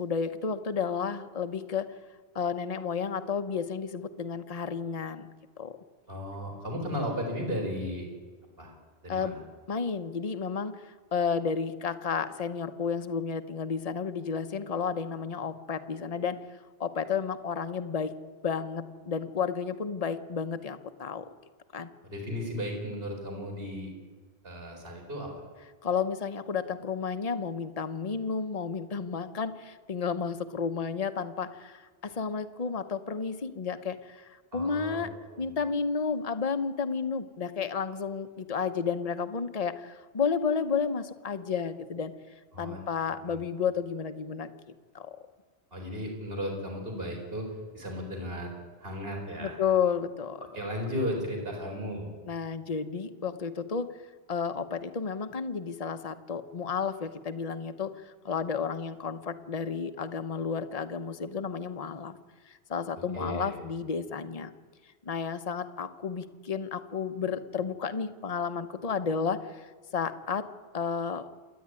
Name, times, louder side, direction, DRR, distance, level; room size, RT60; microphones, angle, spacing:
voice 1, 0.0-1.9 2.3-5.3 5.6-5.7 9.1-9.3 9.7-16.4 16.8-18.1 18.4-21.2 21.7-21.9 25.8-35.1 35.4-42.1 42.6-44.5 44.9-45.2 49.4-50.4 52.2-53.9 54.3-62.1 62.5-64.5 65.0-70.5 70.7-71.3, left 6 dB, 35° left, 9 dB, 1.0 m, -32 dB
voice 2, 6.1-8.1 8.6-8.7 9.0-9.4 22.0-23.9 24.4-25.3 34.5-35.0 35.3-35.6 42.5-42.8 43.2-43.4 45.7-47.4 47.7-48.5 48.8-49.6 50.5-52.1 63.1-63.5, equal, 60° right, 1 dB, 4.8 m, -35 dB
28.0 x 10.0 x 9.7 m, 1.4 s
omnidirectional pair, 1.1 m